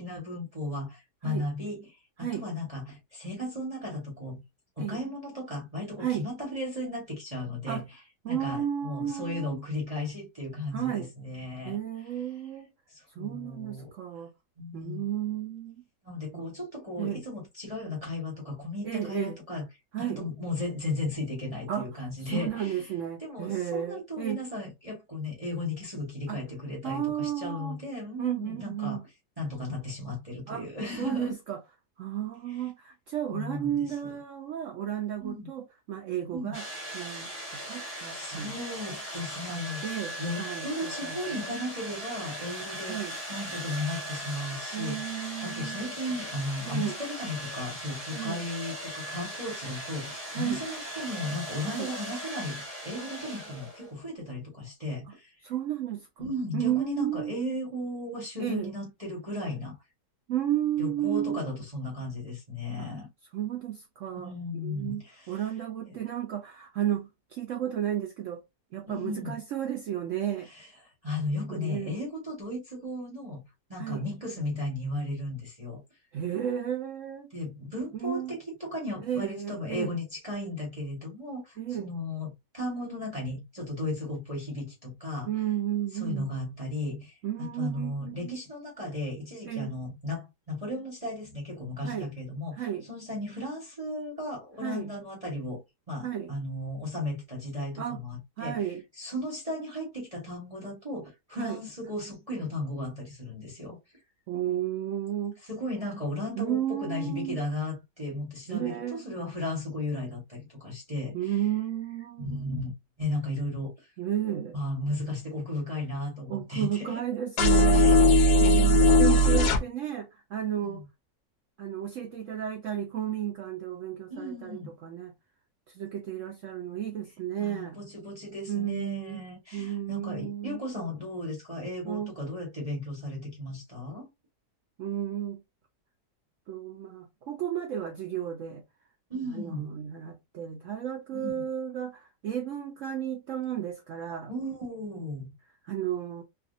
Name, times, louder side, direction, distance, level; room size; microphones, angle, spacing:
voice 1, 0.0-4.4 4.8-7.8 8.3-11.8 12.9-13.9 14.6-15.0 16.0-19.6 20.0-22.9 23.2-29.0 29.4-31.3 33.3-33.8 34.0-34.2 35.2-35.5 36.3-36.5 38.1-43.0 43.3-45.1 45.4-55.4 56.2-59.7 60.8-63.1 64.1-65.4 68.9-69.4 70.5-70.7 71.0-73.4 73.7-75.8 77.3-85.3 85.9-92.6 92.8-95.6 95.9-98.6 99.0-103.8 105.4-111.3 112.2-112.7 113.0-113.7 114.5-117.0 117.7-119.4 120.6-120.8 124.1-124.7 127.4-134.1 139.1-139.7 141.1-141.4 144.3-145.3, left 1 dB, 25° right, 1.1 m, -35 dB
voice 2, 8.2-9.6 10.7-11.1 11.6-12.7 13.2-14.3 14.7-15.8 16.3-16.4 17.0-17.2 18.8-19.4 19.9-20.2 21.7-24.4 26.3-26.4 26.8-27.8 28.2-29.0 30.5-30.7 31.0-31.6 32.0-36.6 36.9-38.5 39.5-41.2 42.8-43.2 44.7-45.9 46.7-47.0 48.1-48.4 50.3-50.6 51.7-51.9 55.4-56.2 56.5-57.3 58.4-58.7 60.3-61.4 62.8-62.9 63.3-68.4 68.7-70.5 71.5-72.0 73.8-74.1 76.1-77.3 78.0-78.4 79.0-80.0 81.6-81.9 85.3-86.3 87.2-88.4 89.4-89.7 91.8-92.1 92.5-92.8 94.6-94.9 96.0-96.3 97.8-98.0 98.4-98.8 101.4-101.6 104.3-105.4 106.4-107.4 108.5-109.0 111.1-112.6 114.0-114.6 116.3-118.0 118.4-118.7 119.0-120.8 121.6-125.1 125.7-127.8 128.5-129.2 129.5-130.6 131.8-132.1 134.8-135.4 136.5-138.6 139.3-144.3 145.6-146.2, right 10 dB, 75° right, 0.7 m, -33 dB
sound 1, 36.5-54.0, equal, 10° left, 1.0 m, -39 dB
sound 2, 117.4-119.6, left 1 dB, 80° left, 1.3 m, -18 dB
3.4 x 2.4 x 2.5 m
omnidirectional pair, 1.8 m